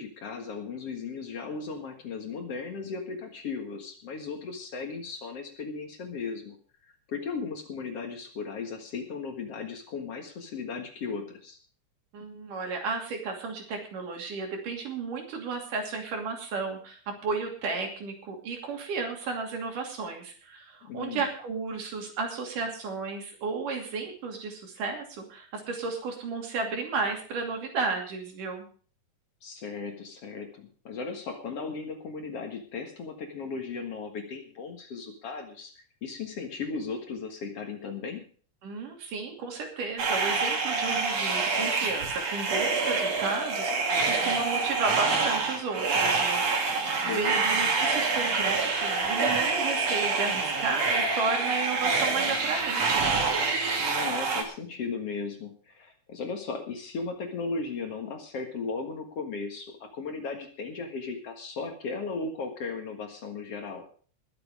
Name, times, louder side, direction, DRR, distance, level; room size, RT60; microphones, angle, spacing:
voice 1, 0.0-6.6 6.8-11.6 20.9-21.2 29.4-38.2 47.0-47.5 53.8-63.9, left 4 dB, 55° left, 4 dB, 2.4 m, -36 dB
voice 2, 12.1-28.7 38.6-46.8 47.0-53.1, right 4 dB, 75° right, 2 dB, 4.2 m, -33 dB
sound 1, 40.0-54.4, right 4 dB, 55° right, 3.4 m, -26 dB
20.5 x 7.8 x 4.9 m, 0.42 s
omnidirectional pair, 3.7 m